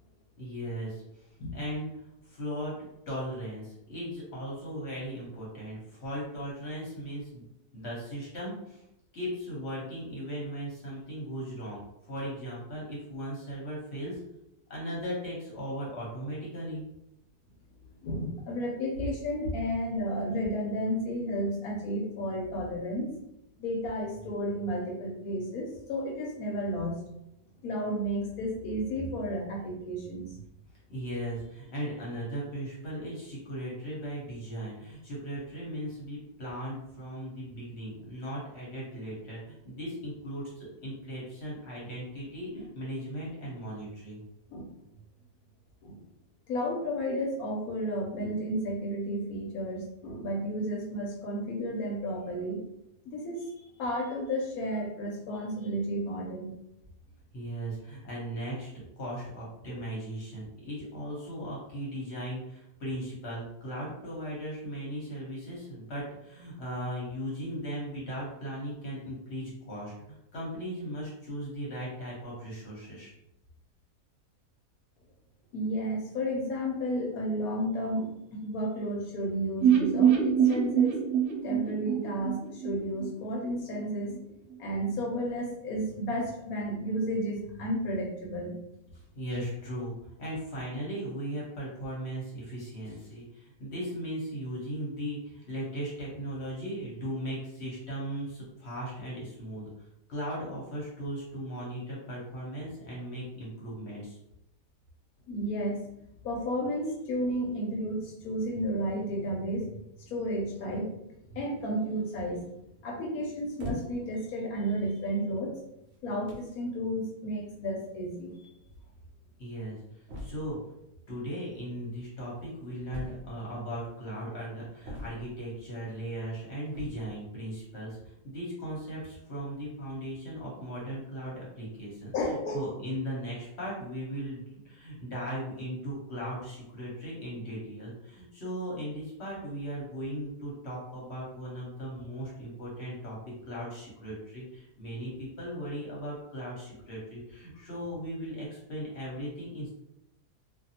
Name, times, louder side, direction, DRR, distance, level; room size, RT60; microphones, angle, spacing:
voice 1, 0.4-1.3 1.5-2.8 3.1-7.4 7.7-8.8 9.1-14.2 14.7-16.8 30.9-44.2 57.3-73.1 89.1-89.9 90.2-99.7 100.1-104.2 119.4-119.8 120.2-120.6 121.1-132.1 132.5-143.2 143.5-149.7, equal, 50° left, -5 dB, 1.0 m, -37 dB
voice 2, 18.0-23.1 23.6-27.0 27.6-30.3 42.5-42.7 44.5-44.6 45.8-46.0 46.5-52.6 53.1-53.5 53.8-56.5 75.5-81.0 81.4-84.1 84.6-88.6 105.3-105.8 106.2-110.9 111.3-112.4 112.8-115.6 116.0-118.5 132.1-132.6, equal, 70° left, -1 dB, 1.0 m, -32 dB
sound 1, 79.6-83.5 83.8-83.9 84.1-84.2, right 9 dB, 85° right, 1.2 m, -25 dB
sound 2, 113.6-114.2 115.0-115.1 115.9-116.0 116.3-116.6 117.8-117.9 118.1-118.2 118.4-118.5 120.1-120.6 122.9-123.6 124.8-125.5 126.7-127.1, equal, 60° right, 0.7 m, -40 dB
2.6 x 2.6 x 2.7 m, 0.83 s
omnidirectional pair, 1.7 m